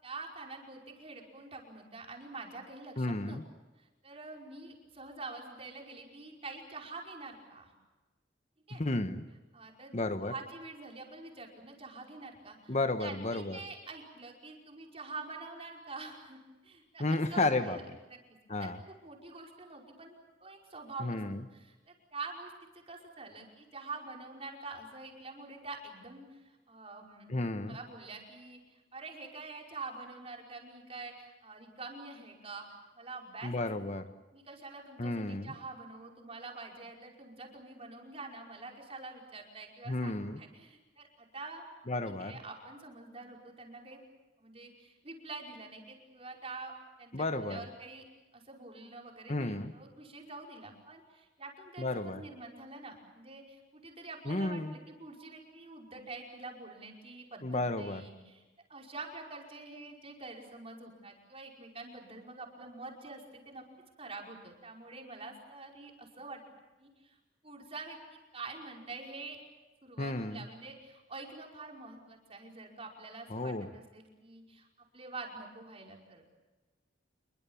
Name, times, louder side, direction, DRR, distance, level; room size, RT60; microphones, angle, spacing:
voice 1, 0.0-3.4 3.8-7.7 8.7-8.8 9.5-17.8 18.1-18.2 18.5-21.2 21.5-22.5 22.9-27.3 27.6-32.7 32.9-33.7 33.9-34.0 34.3-41.7 42.2-44.0 44.4-48.0 48.3-58.4 58.7-63.7 64.0-66.4 66.8-67.2 67.4-69.4 69.8-74.7 74.9-76.2, right 3 dB, 35° right, 1 dB, 5.2 m, -46 dB
voice 2, 3.0-3.4 8.7-9.2 9.9-10.3 12.7-13.6 17.0-17.8 18.5-18.8 21.0-21.4 27.3-27.8 33.4-34.1 35.0-35.5 39.9-40.4 41.9-42.4 47.1-47.6 49.3-49.7 51.8-52.2 54.3-54.7 57.4-58.0 70.0-70.4 73.3-73.7, left 2 dB, 40° left, 9 dB, 1.1 m, -32 dB
27.0 x 23.5 x 7.2 m, 1.2 s
head